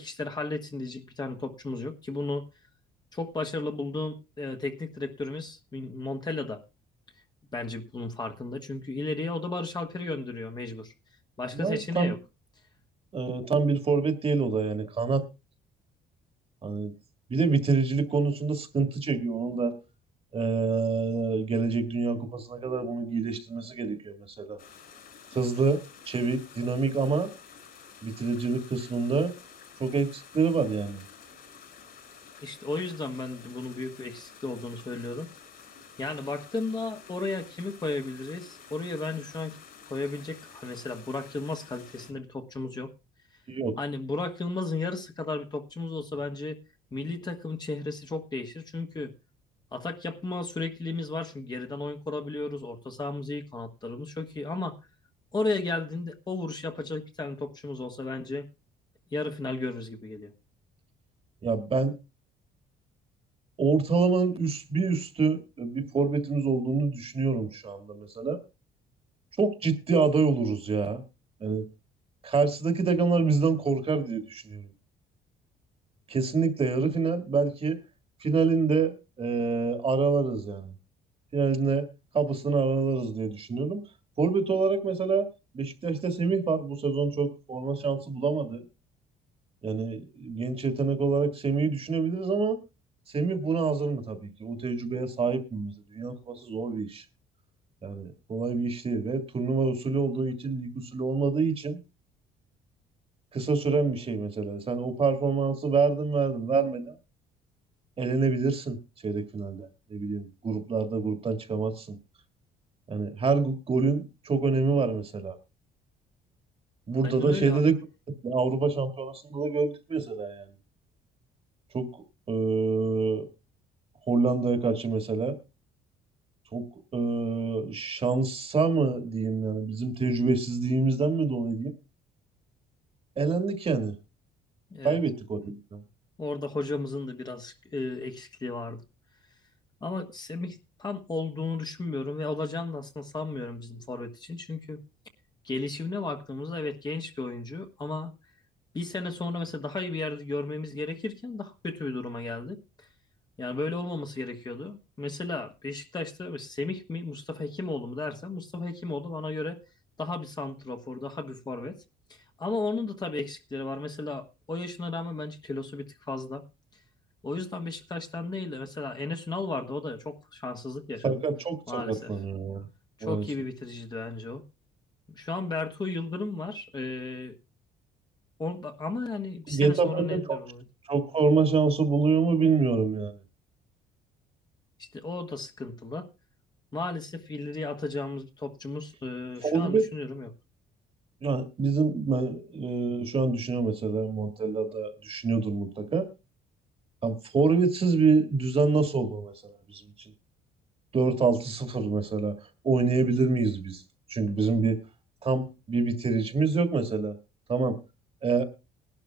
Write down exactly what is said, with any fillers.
işleri halletsin diyecek bir tane topçumuz yok ki bunu çok başarılı bulduğum e, teknik direktörümüz Montella da bence bunun farkında. Çünkü ileriye o da Barış Alper'i gönderiyor mecbur. Başka Ama seçeneği tam yok. e, tam bir forvet değil o da yani kanat. Hani bir de bitiricilik konusunda sıkıntı çekiyor. Onun da e, gelecek Dünya Kupası'na kadar bunu iyileştirmesi gerekiyor mesela. Hızlı, çevik, dinamik ama bitiricilik kısmında çok eksikleri var yani. İşte o yüzden ben bunun büyük bir eksikliği olduğunu söylüyorum. Yani baktığımda oraya kimi koyabiliriz? Oraya bence şu an koyabilecek mesela Burak Yılmaz kalitesinde bir topçumuz yok. Yok. Hani Burak Yılmaz'ın yarısı kadar bir topçumuz olsa bence milli takımın çehresi çok değişir. Çünkü atak yapma sürekliliğimiz var. Çünkü geriden oyun kurabiliyoruz. Orta sahamız iyi, kanatlarımız çok iyi ama oraya geldiğinde o vuruş yapacak bir tane topçumuz olsa bence yarı final görürüz gibi geliyor. Ya ben ortalamanın üst, bir üstü bir forvetimiz olduğunu düşünüyorum şu anda mesela. Çok ciddi aday oluruz ya. Yani karşıdaki takımlar bizden korkar diye düşünüyorum. Kesinlikle yarı final. Belki finalinde e, aralarız yani. Finalinde kapısını aralarız diye düşünüyorum. Forvet olarak mesela Beşiktaş'ta Semih var. Bu sezon çok forma şansı bulamadı. Yani genç yetenek olarak Semih'i düşünebiliriz ama Semih buna hazır mı tabii ki? O tecrübeye sahip mi? Dünya Kupası zor bir iş. Yani kolay bir iş değil ve turnuva usulü olduğu için, lig usulü olmadığı için kısa süren bir şey mesela. Sen o performansı verdin verdin vermeden elenebilirsin çeyrek finalde. Ne bileyim gruplarda gruptan çıkamazsın. Yani her golün çok önemi var mesela. Burada Aynen da şeyde abi. de Avrupa Şampiyonası'nda da gördük mesela yani. Çok e, Hollanda'ya karşı mesela çok e, şansa mı diyeyim yani bizim tecrübesizliğimizden mi dolayı diyeyim. Elendik yani. Evet. Kaybettik orada. Orada hocamızın da biraz e, eksikliği vardı. Ama Semih tam olduğunu düşünmüyorum ve olacağını da aslında sanmıyorum bizim forvet için. Çünkü gelişimine baktığımızda evet genç bir oyuncu ama bir sene sonra mesela daha iyi bir yerde görmemiz gerekirken daha kötü bir duruma geldi. Yani böyle olmaması gerekiyordu. Mesela Beşiktaş'ta mesela Semih mi Mustafa Hekimoğlu mu dersen Mustafa Hekimoğlu bana göre daha bir santrafor, daha bir forvet. Ama onun da tabii eksikleri var. Mesela o yaşına rağmen bence kilosu bir tık fazla. O yüzden Beşiktaş'tan değil de mesela Enes Ünal vardı. O da çok şanssızlık yaşadı. Sakat, çok sakatlanıyor. Çok evet. iyi bir bitiriciydi bence o. Şu an Bertu Yıldırım var. Ee, o da, ama yani bir sene sonra ne çok, çok forma şansı buluyor mu bilmiyorum yani. İşte o da sıkıntılı. Maalesef ileriye atacağımız bir topçumuz e, şu an düşünüyorum yok. Yani bizim ben e, şu an düşünüyorum mesela Montella da düşünüyordur mutlaka. Yani forvetsiz bir düzen nasıl olur mesela bizim için? dört altı sıfır mesela oynayabilir miyiz biz? Çünkü bizim bir tam bir bitiricimiz yok mesela. Tamam. E,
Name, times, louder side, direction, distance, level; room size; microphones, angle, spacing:
voice 1, 0.0-2.5 3.1-6.6 7.5-10.9 11.4-12.2 32.4-35.3 36.0-39.6 39.9-42.9 43.8-46.6 46.9-49.1 49.7-54.8 55.3-58.5 59.1-60.3 117.0-117.6 134.7-135.0 136.2-138.8 139.8-144.8 145.4-148.1 148.7-152.9 153.4-159.6 160.0-161.8 162.4-166.5 167.2-171.2 171.7-172.1 173.0-174.4 175.1-177.4 178.4-180.6 184.8-186.1 186.7-190.3, left 3 dB, 25° left, 1.4 m, -34 dB
voice 2, 11.5-12.1 13.1-15.3 16.6-16.9 17.3-19.8 20.3-24.6 25.3-27.3 28.0-29.3 29.8-31.0 43.5-43.8 61.4-61.9 63.6-68.4 69.4-71.0 71.4-71.7 72.2-74.7 76.1-77.8 78.2-80.7 81.3-81.9 82.1-83.8 84.2-85.3 85.5-88.6 89.6-92.6 93.1-97.0 97.8-101.8 103.3-106.9 108.0-108.8 109.0-112.0 112.9-115.4 116.9-117.8 118.2-120.5 121.7-121.9 122.3-123.3 124.1-125.4 126.5-126.6 126.9-131.7 133.2-133.9 134.8-135.8 171.0-172.7 173.0-173.2 179.5-180.4 180.9-183.1 189.4-189.9 191.2-196.1 197.0-200.1 200.9-202.4 202.6-203.8 204.1-204.8 205.2-207.2 207.5-207.8 208.2-208.4, right 4 dB, 35° right, 1.8 m, -26 dB
sound 1, 24.6-42.1, left 7 dB, 60° left, 6.0 m, -51 dB
20.0 x 12.0 x 2.3 m
cardioid pair, 110°, 17 cm